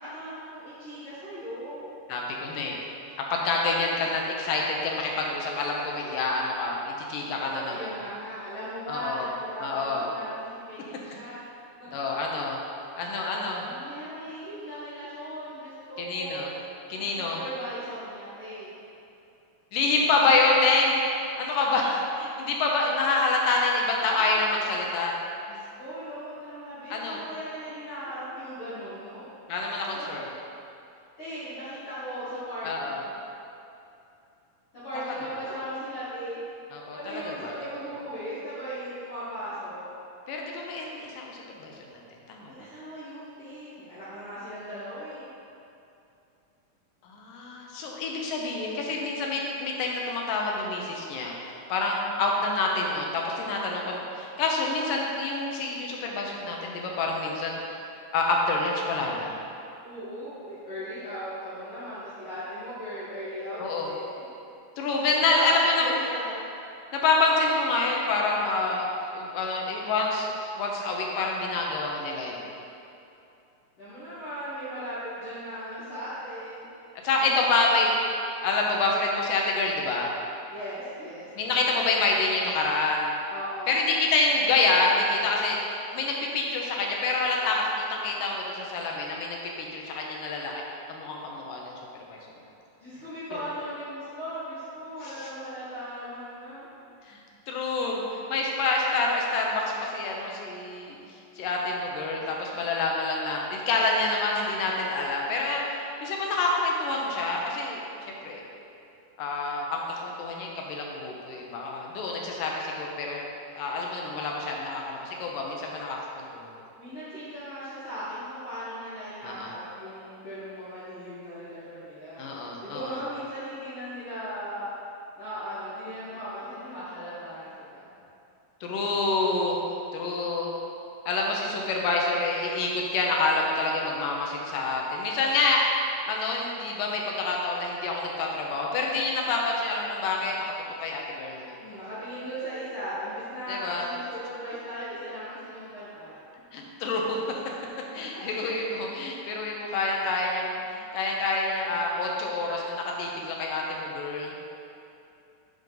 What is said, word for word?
Ah, i-chika sa'yo. Sabi ko na, eh, kapagka ganyan ka na excited ka makipag-usap alam ko may i-aano ka, ichi-chika ka na Ayun naman. na nga, alam mo ba Oo, alam mo ba oo. bakit naging ganyan siya? Oh, ano? Ano, ano? Nangyari, yun nga relasyon, Diyos ko. Kanino? Kanino? December ba isa nangyari. Lihim pa ba yun, Neng? Ano ka ba? Hindi pa ba nahahalata na yung ibang tao ayaw na magsalita? Diyos ko, ayoko na ng sabihin, paano Ano? kaya niya hinaharap yung gano'n 'no? Paano mo na-confirm? 'Di, nakita ko sa Oo. party. Sa party Talaga ba? magkasama sila, 'te. Oo, talaga Pagdating ko ba? sabay umuuwi sabay pumapasok. Pero 'di ba may may isang supervisor natin, tama May ba? asawa yun, 'te, may anak na nga silang dalawa, eh. Ah, so ibig sabihin kasi minsan may may time na tumatawag yung misis niya, parang out na natin nun tapos tinatanong ko kaso minsan yung si yung supervisor natin 'di ba parang minsan, ah, after lunch wala na? Oo, e early out, aba naman ta's si ate mo girl early out Oo. din. True men na alam mo na Early out. napapansin ko nga yun parang, ah, ano eh, once once a week parang ginagawa na nila yun. Alam mo naman may malapit diyan na ano sa atin. At saka ito pa may alam mo ba friend ko si ate girl 'di ba? Yes, yes. May nakita mo ba yung My Day niya nakaraan? Pero Oo. hindi kita yung gaya, hindi kita kasi may nagpi-picture sa kanya pero halata kasi kitang-kita mo dun sa salamin na may nagpi-picture sa kanya na lalaki na mukhang-kamukha ng supervisor natin. Diyos ko may pa-anonymous pa, Diyos ko halatang-halata naman na. True, may spa Star Starbucks pa si ano si si ate mo girl tapos malalaman lang natin akala niya naman hindi natin alam pero minsan ba nakakakwentuhan mo siya kasi siyempre, ah, ang kakwentuhan niya yung kabilang grupo, eh, baka doon nagsasabi siguro pero, ah, alam mo naman wala masyadong nakakalabas, ikaw ba minsan ba nakakakwentuhan ka? May na-chika nga siya sa'kin kung paano nila Oo. hinaharap yung gano'ng mga lihim na relasyon nila. Oo, 'Di ba nga oo. minsan hindi na nila naaano, hindi nila napapansin nahahalata na sila. True, true. Alam mo si supervisor, eh, iikot yan akala mo talaga magmamasid sa atin. Minsan nga ano hindi ba may pagkakataon na hindi ako nagtatrabaho pero di niya napapansin alam mo kung bakit? Nakatutok kay ate girl. Hmm, nakatingin dun sa isa imbes na 'Di ba? magsu-supervise tayo isa lang ang sinusupply. True. Biruin mo biruin mo kayang-kaya niyang kayang-kaya niyang, ah, otso oras na nakatitig lang kay ate mo girl.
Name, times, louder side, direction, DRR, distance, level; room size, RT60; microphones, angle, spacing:
voice 1, 0.0-1.9 7.3-11.5 11.8-12.0 12.8-12.9 13.6-16.4 16.9-18.7 24.2-24.3 25.5-29.3 29.9-30.1 31.2-33.2 34.8-36.4 36.9-39.9 42.2-45.3 59.8-64.2 65.2-65.5 65.7-66.4 73.8-76.7 77.2-77.4 80.5-81.3 83.3-83.8 92.8-96.7 116.8-122.2 122.6-124.7 125.2-127.8 141.6-146.2 147.9-148.2, equal, 45° left, -15 dB, 2.4 m, -38 dB
voice 2, 2.1-2.8 3.2-7.9 8.9-9.3 9.6-10.0 11.9-12.6 13.0-13.7 16.0-16.5 16.9-17.4 19.7-21.0 21.4-25.1 26.9-27.2 29.5-30.2 32.6-33.0 35.0-35.1 36.7-37.5 40.3-42.0 42.3-42.5 47.0-57.6 58.1-59.4 63.6-63.9 64.8-65.8 66.9-72.5 77.0-78.0 78.4-80.1 81.4-83.2 83.7-85.6 85.9-90.5 90.9-91.8 92.1-92.2 95.0-95.3 97.1-97.2 97.5-101.0 101.4-108.4 109.2-113.2 113.5-116.6 119.2-119.5 122.2-123.0 128.6-129.6 129.9-130.5 131.0-135.7 136.0-140.4 140.8-141.6 143.5-143.8 146.5-147.5 147.9-154.4, left 3 dB, 80° left, -1 dB, 2.5 m, -27 dB
7.9 x 5.1 x 3.9 m, 2.7 s
omnidirectional pair, 3.8 m